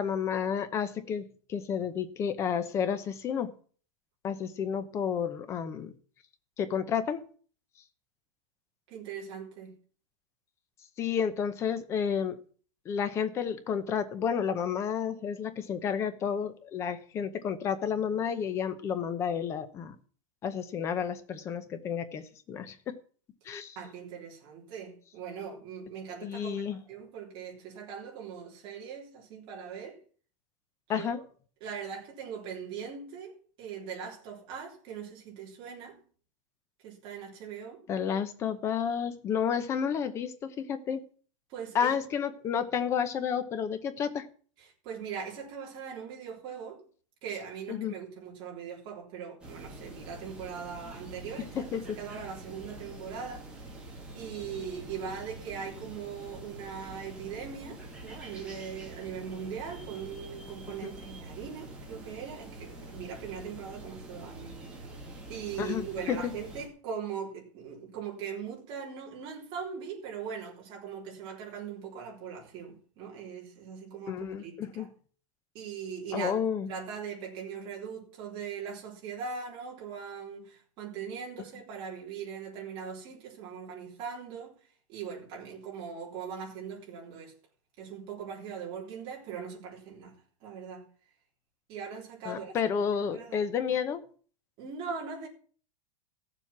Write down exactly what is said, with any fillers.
La mamá hace que, que se dedique a ser asesino, asesino por um, que contratan. Qué interesante. Sí, entonces eh, la gente contrata, bueno, la mamá es la que se encarga de todo, la gente contrata a la mamá y ella lo manda a él a, a asesinar a las personas que tenga que asesinar. Ah, qué interesante. Bueno, m- me encanta esta Y, conversación porque estoy sacando como series así para ver. Yo, ajá, la verdad es que tengo pendiente eh, The Last of Us, que no sé si te suena, que está en H B O. The Last of Us, no, esa no la he visto, fíjate. Pues Ah, es, es que no, no tengo H B O, pero ¿de qué trata? pues mira, esa está basada en un videojuego, que a mí no es que me Ujú. gusten mucho los videojuegos, pero bueno, no sé, vi la temporada anterior, esta he sacado ahora la segunda temporada, y, y va de que hay como una epidemia, ¿no? a nivel, a nivel mundial con un componente de harina, creo que era, es que vi la primera temporada como hace dos años. Y, Ajá. y bueno, la gente como, que- como que muta, no, no en zombie, pero bueno, o sea, como que se va cargando un poco a la población, ¿no? Es, es así como Mm, ujú. apocalíptica. Y, y nada, Oh, trata de pequeños reductos de la sociedad, ¿no? Que van manteniéndose para vivir en determinados sitios, se van organizando y bueno, también cómo, cómo van haciendo esquivando esto. Que es un poco parecido a The Walking Dead, pero no se parece en nada, la verdad. Y ahora han sacado ah, la segunda pero temporada. ¿es de miedo? No, no es de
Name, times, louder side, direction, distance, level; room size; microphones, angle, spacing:
voice 1, 0.0-3.5 4.2-5.9 6.6-7.2 11.0-12.4 12.9-19.9 20.4-22.8 23.5-23.8 26.2-26.8 30.9-31.2 37.9-41.0 41.7-44.3 47.7-47.9 51.7-52.0 60.8-60.9 65.6-66.3 74.1-74.9 76.1-76.7 92.3-94.0, left 7 dB, 15° left, 0.7 m, -31 dB
voice 2, 8.9-9.8 23.8-30.0 30.9-31.1 31.6-36.0 36.8-37.9 41.5-42.0 44.6-46.8 47.2-53.8 54.1-64.6 65.3-74.9 75.5-76.4 76.7-84.6 84.9-87.4 87.8-90.9 91.7-92.5 92.8-93.4 94.6-95.3, right 6 dB, 30° right, 3.5 m, -40 dB
sound 1, 49.4-66.7, right 2 dB, 5° right, 2.2 m, -46 dB
15.0 x 7.3 x 6.0 m
supercardioid pair, 180°, 17 cm